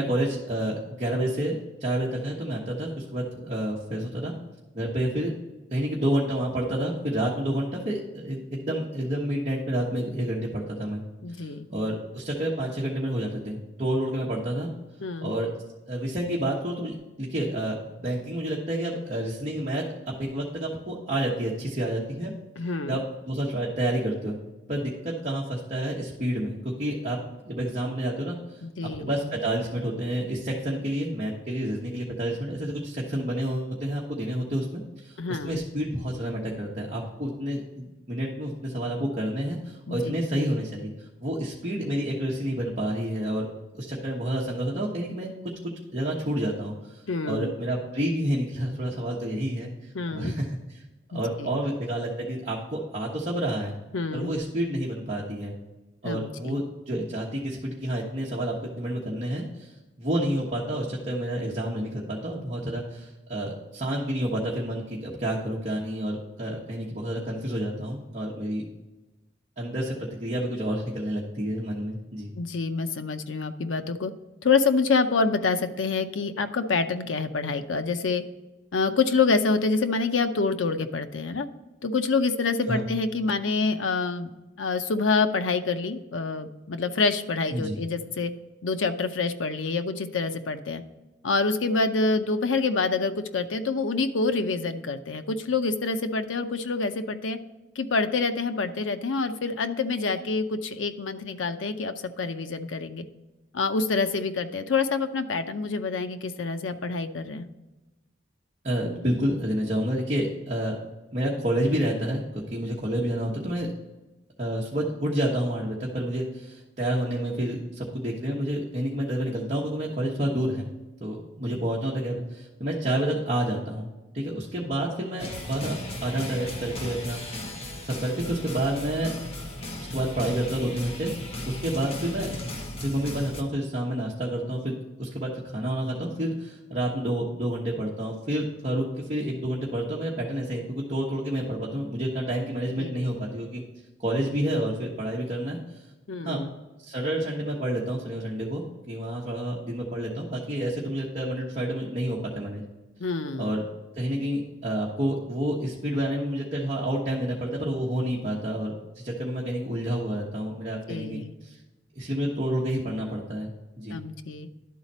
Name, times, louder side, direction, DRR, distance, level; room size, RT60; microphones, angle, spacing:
voice 1, 0.0-4.3 4.7-5.3 5.7-11.0 11.3-14.7 15.2-15.5 15.9-19.9 20.2-22.3 22.9-23.0 23.3-24.4 24.7-27.2 27.4-28.4 29.0-40.9 41.2-43.5 43.7-45.3 45.9-46.7 47.2-49.7 50.1-50.8 51.1-53.7 54.1-55.5 56.0-68.7 69.6-72.3 82.7-82.8 87.5-87.8 108.6-110.8 111.1-113.7 114.4-120.7 121.0-123.9 124.1-127.4 127.8-129.1 129.8-131.1 131.4-132.3 132.8-143.6 144.0-145.8 146.2-146.4 146.9-152.6 153.4-153.6 153.9-161.6 161.9-163.5 163.8-164.0, right 1 dB, 35° right, -5 dB, 1.1 m, -29 dB
voice 2, 11.2-11.7 15.0-15.3 22.6-23.0 28.6-29.3 35.2-35.6 39.9-40.1 47.1-47.5 49.9-50.3 51.1-51.6 53.9-54.3 56.0-56.6 72.4-74.1 74.4-78.2 78.7-81.5 81.8-84.3 84.6-88.3 88.6-90.8 91.2-97.4 97.8-103.1 103.5-107.5 142.8-143.1 146.1-146.5 153.0-153.6 160.9-161.3 163.9-164.5, left 4 dB, 80° left, 8 dB, 0.6 m, -27 dB
sound 1, 125.2-133.4, left 1 dB, 30° left, 0.9 m, -36 dB
11.5 x 4.0 x 4.2 m, 1.1 s
head